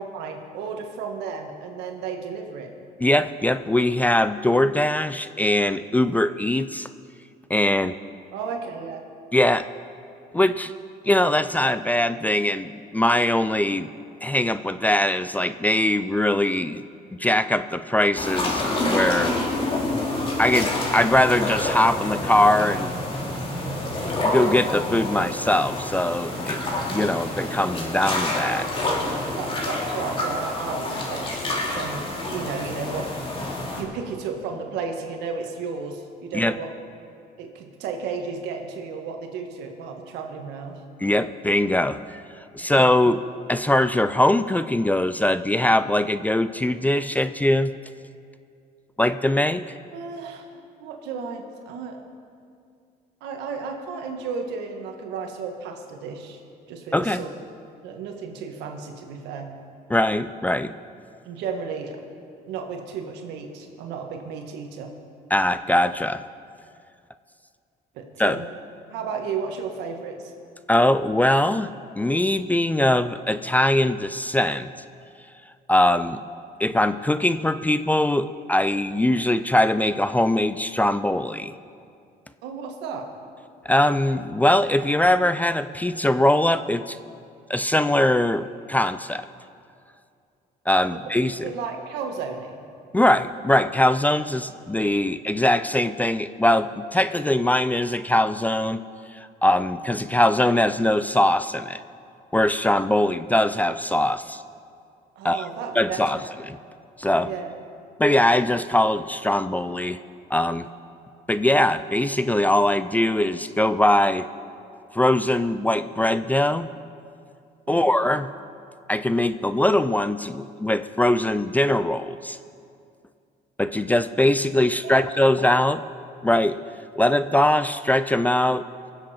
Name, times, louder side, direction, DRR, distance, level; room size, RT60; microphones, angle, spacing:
voice 1, 0.0-2.7 8.3-9.0 29.4-33.1 33.8-36.7 37.4-40.8 42.6-42.7 49.9-52.0 53.2-56.4 56.7-57.3 57.8-59.5 61.2-62.0 62.5-64.9 67.9-68.5 68.9-70.3 82.4-83.1 90.9-91.0 91.4-92.6 105.1-106.2 107.2-107.5 117.7-117.9 124.8-125.0, right 5 dB, 90° right, 3 dB, 1.6 m, -33 dB
voice 2, 3.0-6.9 7.5-7.9 9.3-9.7 10.3-10.7 11.0-13.9 14.2-16.8 17.1-19.4 20.4-23.0 24.2-26.6 26.9-28.7 36.3-36.5 41.0-42.2 42.5-43.2 43.5-47.7 49.0-49.6 56.9-57.2 59.9-60.7 65.3-66.2 68.2-68.4 70.7-71.7 72.0-74.7 75.7-76.2 76.6-81.5 83.7-87.0 87.5-89.3 90.7-91.5 92.9-98.8 99.1-101.8 102.3-104.4 105.2-105.5 105.8-106.2 106.5-106.6 107.0-107.3 108.0-110.0 110.3-110.7 111.3-114.3 114.9-116.7 117.7-118.3 118.9-122.4 123.6-125.8 126.2-126.6 127.0-128.6, left 1 dB, 10° left, 12 dB, 0.4 m, -21 dB
Seashore light wave, 18.2-33.8, left 2 dB, 30° left, 2.7 m, -27 dB
23.5 x 7.9 x 4.4 m, 2.4 s
cardioid pair, 110°, 17 cm